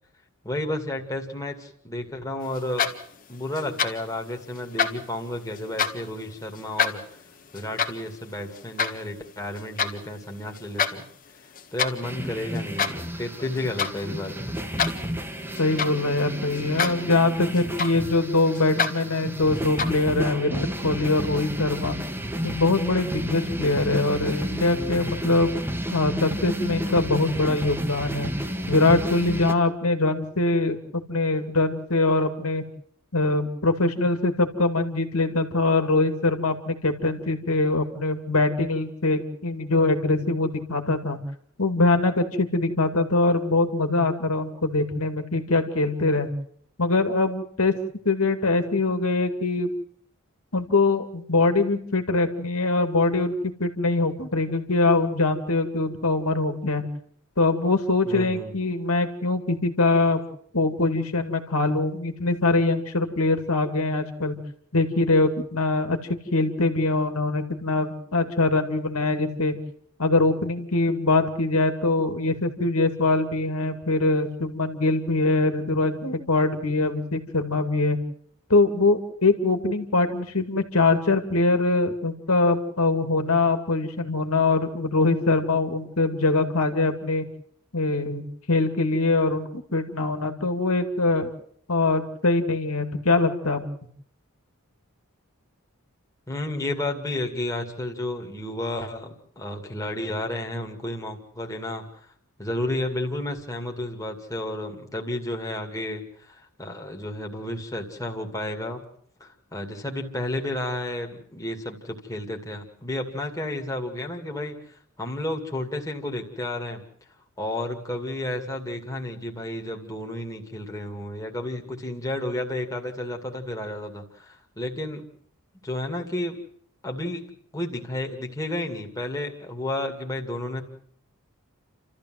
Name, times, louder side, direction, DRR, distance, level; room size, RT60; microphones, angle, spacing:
voice 1, 0.4-2.9 3.3-7.0 7.5-11.0 11.7-14.5 58.1-58.6 61.7-61.8 96.3-102.1 102.4-108.8 109.2-114.6 115.0-116.8 117.4-125.1 125.6-126.4 126.8-127.2 127.5-130.6, left 1 dB, 15° left, 2 dB, 2.4 m, -32 dB
sound 1, 2.5-3.2 3.5-4.1 4.5-6.1 6.5-10.0 10.4-11.0 11.3-12.0 12.5-13.1 13.4-14.0 14.3-16.1 16.5-17.1 17.4-18.2 18.5-19.0 19.5-20.1, left 6 dB, 40° left, 1.8 m, -27 dB
sound 2, 12.0-29.5, equal, 10° right, 1.5 m, -32 dB
voice 2, 15.6-22.0 22.4-25.6 25.9-28.3 28.7-32.6 33.1-41.2 41.6-46.3 46.8-47.7 48.0-49.7 50.5-56.8 57.4-60.2 60.5-64.3 64.7-66.0 66.3-69.5 70.0-78.0 78.5-87.2 87.7-91.3 91.7-93.6, left 2 dB, 75° left, 6 dB, 2.5 m, -23 dB
30.0 x 14.0 x 7.7 m, 0.62 s
head